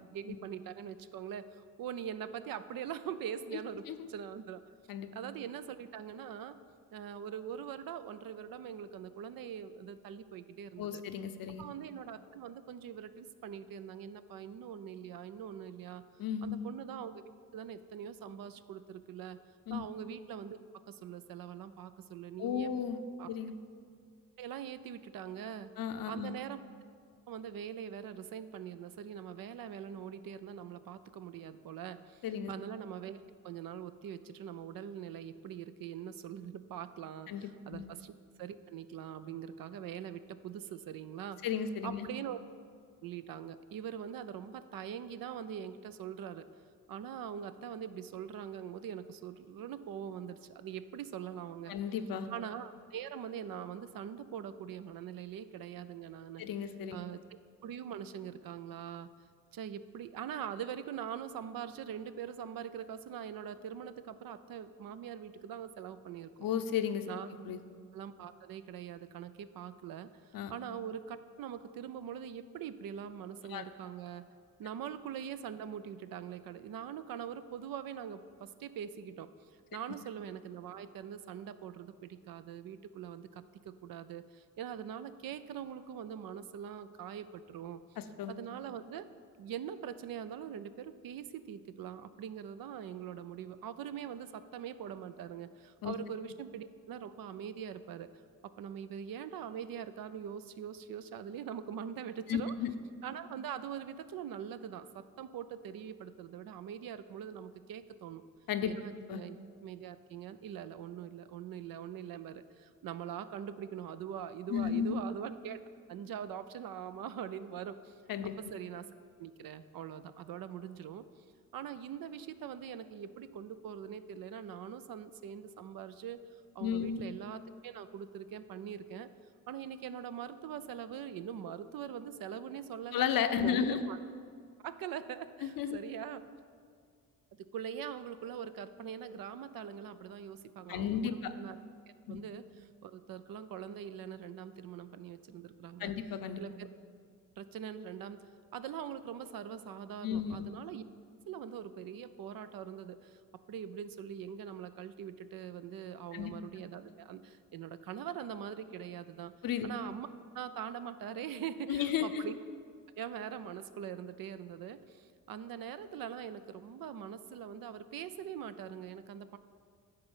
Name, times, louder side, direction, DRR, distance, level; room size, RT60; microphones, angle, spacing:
voice 1, 0.1-4.6 5.1-6.6 6.9-11.0 11.6-16.0 16.4-17.2 17.5-19.4 19.7-22.8 23.2-23.3 24.4-25.7 26.1-26.6 27.3-38.1 38.4-41.4 41.8-42.4 43.0-46.5 46.9-51.8 52.3-56.4 56.9-57.2 57.6-59.1 59.5-66.3 67.1-67.3 67.9-74.3 74.6-79.3 79.7-87.8 88.3-89.1 89.4-98.1 98.4-102.5 103.0-108.2 108.7-109.4 109.6-115.6 115.9-118.0 118.5-118.9 119.2-121.0 121.5-126.2 126.5-129.1 129.5-133.0 133.4-134.0 134.6-136.2 137.4-141.6 142.1-145.9 146.4-146.7 147.4-150.8 151.3-153.2 153.5-159.3 159.6-160.1 160.3-162.4 163.0-169.4, right 9 dB, 75° right, 12 dB, 0.5 m, -43 dB
voice 2, 10.8-11.6 16.2-16.7 19.7-19.9 22.4-23.0 23.3-23.5 25.8-26.3 32.2-32.5 37.3-37.8 41.4-42.1 51.7-52.3 56.4-57.0 66.4-67.0 67.4-67.6 70.3-70.5 73.5-73.6 88.0-88.3 95.8-95.9 102.3-102.7 108.5-108.7 109.1-109.2 114.5-115.0 118.1-118.4 126.6-127.0 132.9-133.9 135.4-135.8 140.7-141.3 142.1-142.2 145.8-146.4 150.0-150.5 156.1-156.4 159.4-159.7 161.7-162.2, left 8 dB, 75° left, 9 dB, 0.6 m, -34 dB
10.5 x 3.9 x 7.1 m, 2.1 s
cardioid pair, 65°, 35 cm